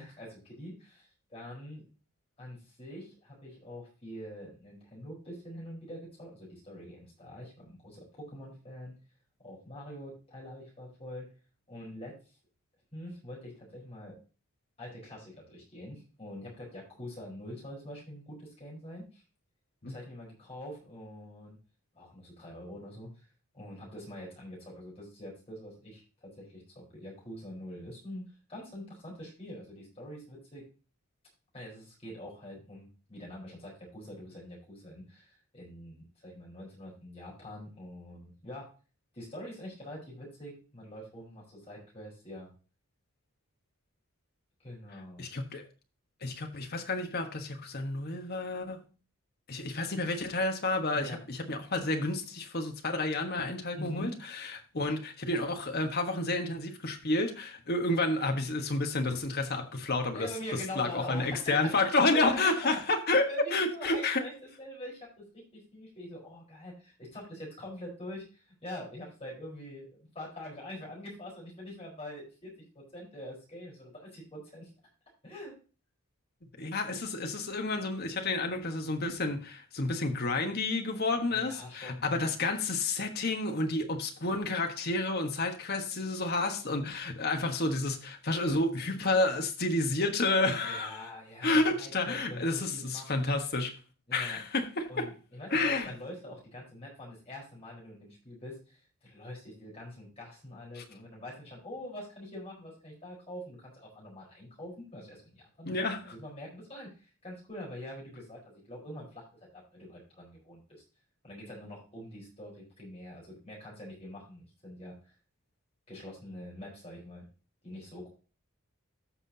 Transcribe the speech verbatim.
also Kitty. Dann an sich habe ich auch viel Nintendo ein bisschen hin und wieder gezockt, also die Story Games da. Ich war ein großer Pokémon-Fan, auch Mario-Teile habe ich verfolgt. Und letztens wollte ich tatsächlich mal alte Klassiker durchgehen. Und ich habe gehört, Yakuza null soll zum Beispiel ein gutes Game sein. Das habe ich mir mal gekauft und war auch nur so drei Euro oder so. Und habe das mal jetzt angezockt. Also das ist jetzt das, was ich tatsächlich zocke. Yakuza null. Das ist ein ganz interessantes Spiel. Also die Story ist witzig. Es geht auch halt um, wie der Name schon sagt, Yakuza. Du bist halt ein Yakuza in, in sag ich mal, neunzehnhundert in Japan. Und ja, die Story ist echt relativ witzig. Man läuft rum, macht so Sidequests, ja. Genau. Ich glaube, ich, glaub, ich weiß gar nicht mehr, ob das Yakuza null war. Ich, ich weiß nicht mehr, welcher Teil das war, aber ja. ich habe ich hab mir auch mal sehr günstig vor so zwei, drei Jahren mal einen Teil mhm. geholt. Und ich habe ihn auch ein paar Wochen sehr intensiv gespielt. Irgendwann habe ich so ein bisschen das Interesse abgeflaut, aber das, ja, das genau lag auch an externen Faktoren. Ja. Ich habe das richtig viel gespielt. Ich so, oh geil, ich zock das jetzt komplett durch. Ja, ich habe es seit irgendwie ein paar Tagen gar nicht mehr angefasst und ich bin nicht mehr bei vierzig Prozent des Games oder dreißig Prozent. Ja, es ist, es ist irgendwann so, ich hatte den Eindruck, dass es so ein bisschen, so ein bisschen grindy geworden ist, ja, aber das ganze Setting und die obskuren Charaktere und Sidequests, die du so hast und einfach so dieses, so hyper stilisierte, ja, ja, das ist, ist fantastisch. Ja, und ich weiß nicht, dann läufst du auch die ganze Map, war das erste Mal, wenn du in dem Spiel bist, dann läufst du diese ganzen Gassen alles und dann weißt du schon, oh, was kann ich hier machen, was kann ich da kaufen, du kannst auch normal einkaufen, du hast erst in Japan, ja. Das man merken, das war halt ganz cool, aber ja, wie du gesagt hast, ich glaube, irgendwann flacht es halt ab, wenn du halt dran gewohnt bist und dann geht es halt nur noch um die Story primär, also mehr kannst du ja nicht viel machen, es sind ja geschlossene Maps, sag ich mal, die nicht so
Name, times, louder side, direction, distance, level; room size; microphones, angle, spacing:
voice 1, 0.0-1.8 2.4-9.0 9.4-11.3 11.7-12.2 12.9-14.2 14.8-19.2 19.8-21.6 22.0-23.3 23.5-28.2 28.5-30.6 31.5-38.7 39.1-42.5 44.6-45.3 50.9-51.2 53.7-54.1 60.1-61.5 62.1-62.5 63.3-64.3 64.6-74.7 75.2-75.5 81.3-82.3 90.6-93.4 94.1-94.4 94.9-105.8 106.1-108.4 108.6-109.2 109.5-110.8 111.2-115.1 115.9-117.2 117.6-118.1, left 1 dB, 25° left, 4.4 m, -44 dB
voice 2, 45.2-45.6 46.2-48.9 49.5-64.2 76.6-91.0 91.4-93.8 94.1-95.1 95.5-95.9 100.7-100.8 105.6-106.1, left 2 dB, 45° left, 1.3 m, -30 dB
14.5 x 5.9 x 2.8 m
head